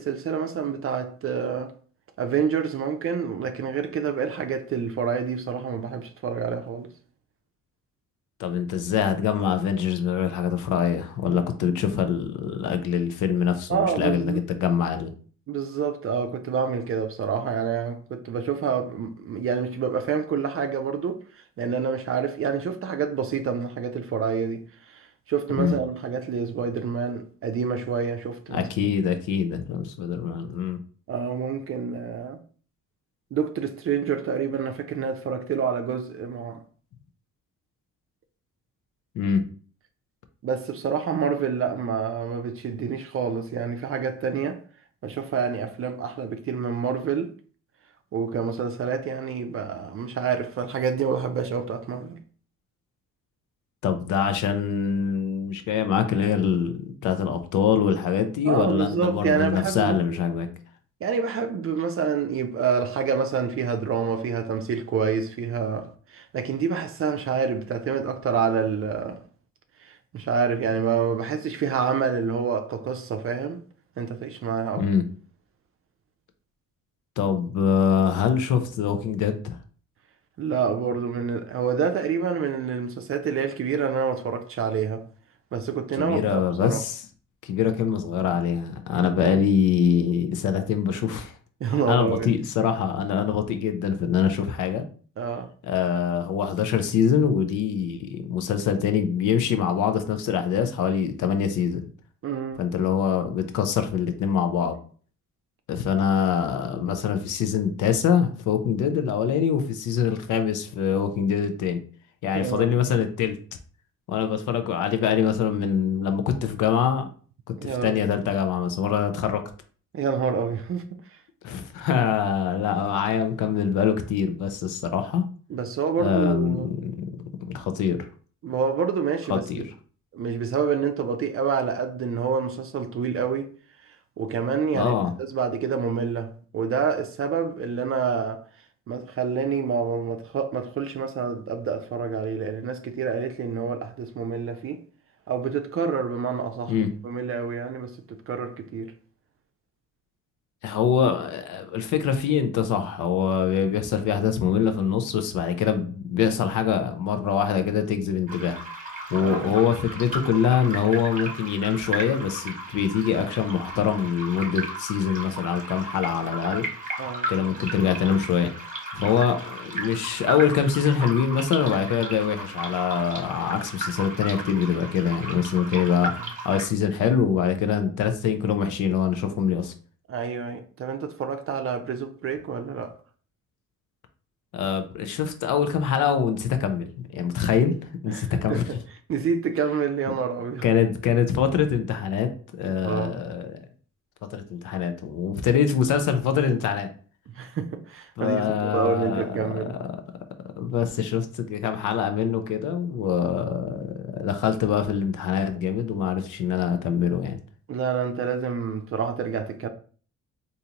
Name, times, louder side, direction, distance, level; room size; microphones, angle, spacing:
voice 1, 0.0-1.7 2.2-6.9 13.7-14.4 15.5-21.2 21.6-24.6 24.9-28.9 31.1-32.4 33.3-36.6 40.4-44.6 45.0-47.3 48.1-52.2 58.5-60.0 61.0-69.2 69.8-73.6 74.0-74.8 80.4-85.0 85.5-86.8 88.9-89.4 91.6-92.3 95.2-95.5 102.2-102.6 112.3-112.7 117.6-118.0 119.9-120.8 125.5-126.7 128.4-129.6 130.1-133.5 134.2-138.4 138.9-144.8 145.3-148.9 159.2-159.5 167.0-167.3 180.1-182.9 188.1-188.6 189.1-190.6 192.8-193.2 197.4-199.8 207.7-209.7, right 6 dB, 45° right, 0.5 m, -27 dB
voice 2, 8.4-15.1 25.6-25.8 28.5-30.8 39.1-39.5 53.8-60.5 74.8-75.0 77.2-79.6 86.0-87.0 87.4-91.3 91.9-94.8 95.7-101.9 102.6-104.8 105.7-111.8 112.2-113.4 114.1-117.1 117.6-119.4 121.4-125.2 126.0-127.1 127.5-128.0 129.3-129.6 134.7-135.1 146.7-146.9 150.6-158.6 159.1-166.6 167.3-168.5 168.9-179.7 184.5-187.7 188.0-188.6 190.6-192.3 192.6-193.6 194.3-196.9 198.2-199.4 200.6-207.4, left 8 dB, 80° left, 0.6 m, -24 dB
sound 1, 158.3-176.7, right 1 dB, 25° right, 1.0 m, -34 dB
3.7 x 2.7 x 2.8 m
cardioid pair, 90°, 30 cm